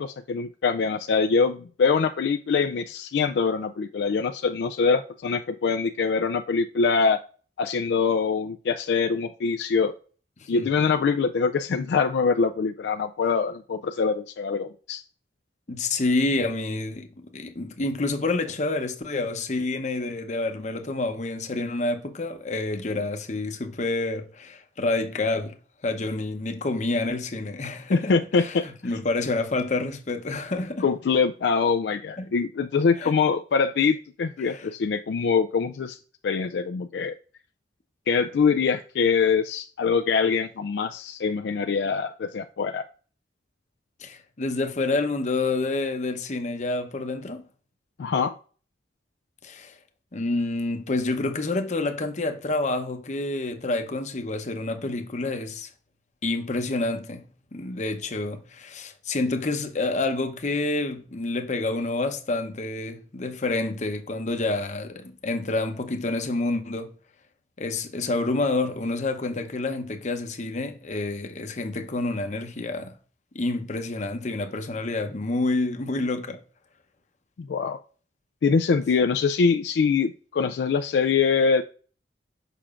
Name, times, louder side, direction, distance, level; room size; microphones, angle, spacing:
voice 1, 0.0-7.2 7.6-9.9 10.5-15.0 27.9-28.6 30.8-36.0 36.2-37.1 38.1-42.8 48.0-48.3 77.4-77.8 78.4-81.6, left 5 dB, 70° left, 0.3 m, -24 dB
voice 2, 15.7-17.1 17.3-25.6 25.8-30.9 32.2-32.3 33.0-33.1 34.4-34.7 44.0-47.4 49.4-49.7 50.1-55.7 56.2-66.9 67.6-72.9 73.3-76.4 78.7-78.8, left 2 dB, 40° left, 0.8 m, -28 dB
6.8 x 5.8 x 2.4 m
head